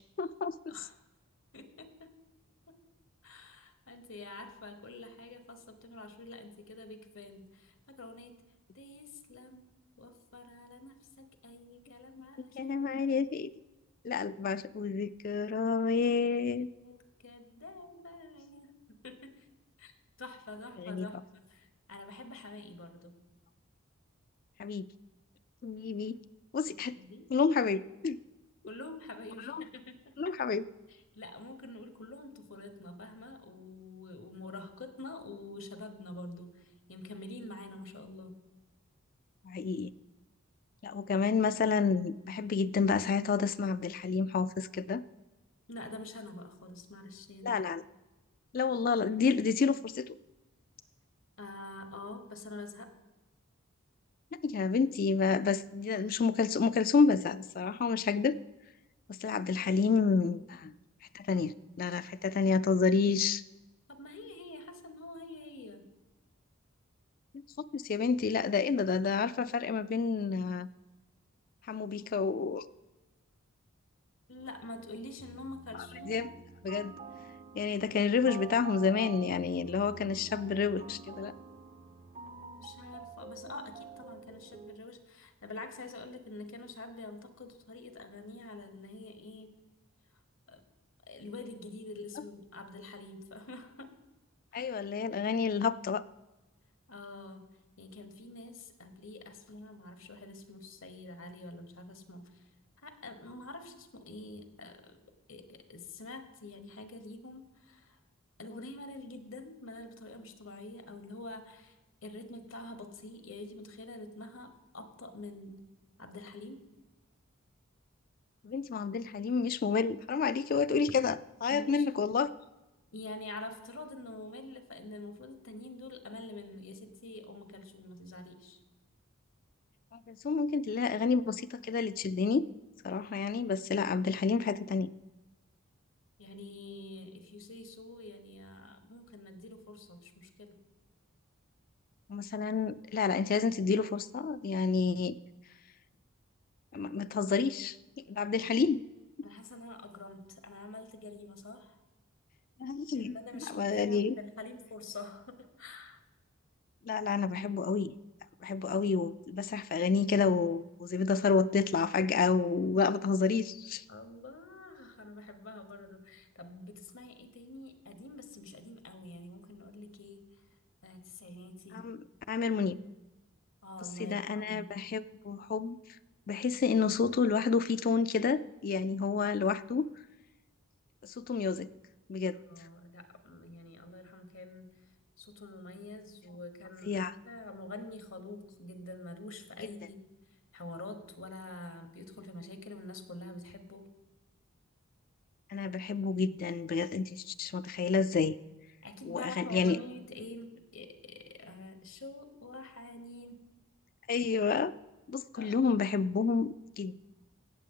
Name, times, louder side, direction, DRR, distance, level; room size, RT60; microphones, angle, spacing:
voice 1, 0.2-0.7 12.6-13.5 14.0-16.7 20.8-21.1 24.6-24.9 25.6-26.2 26.5-26.9 27.3-28.2 29.5-29.6 30.2-30.6 39.4-39.9 40.8-45.0 47.4-47.8 48.5-50.1 54.4-58.4 59.1-60.7 61.1-63.4 67.7-70.7 71.7-72.6 76.1-76.3 76.6-76.9 77.6-81.3 94.5-96.0 118.4-122.3 130.1-132.4 132.8-134.9 142.1-145.2 146.7-147.8 148.1-148.8 152.6-153.2 153.5-154.1 156.8-157.9 158.4-163.8 171.7-172.8 174.0-175.8 176.3-179.9 181.0-181.7 182.1-182.4 186.9-187.1 195.5-198.4 199.1-199.8 204.1-204.7 205.1-207.0, left 5 dB, 45° left, 16 dB, 0.3 m, -29 dB
voice 2, 1.5-2.1 2.7-2.8 3.2-8.4 8.7-9.7 10.0-13.0 16.5-19.5 19.8-19.9 20.2-23.1 26.7-27.3 28.7-30.1 30.9-38.4 45.7-47.6 51.4-52.9 61.3-61.4 63.9-65.9 74.3-76.2 82.2-89.6 90.5-90.6 91.1-93.9 94.5-94.7 96.9-97.5 97.8-102.4 102.8-105.0 105.3-108.0 108.4-115.7 116.0-116.6 121.5-121.9 122.9-128.6 136.2-140.6 149.2-151.8 152.9-156.0 163.9-170.3 170.8-171.9 173.6-174.7 182.5-184.7 185.2-190.0 190.5-193.9 198.8-203.5 205.4-205.6, left 2 dB, 70° left, 9 dB, 1.2 m, -47 dB
sound 1, 74.4-84.8, right 5 dB, 30° right, 0.4 m, -48 dB
16.5 x 7.4 x 3.8 m, 1.1 s
head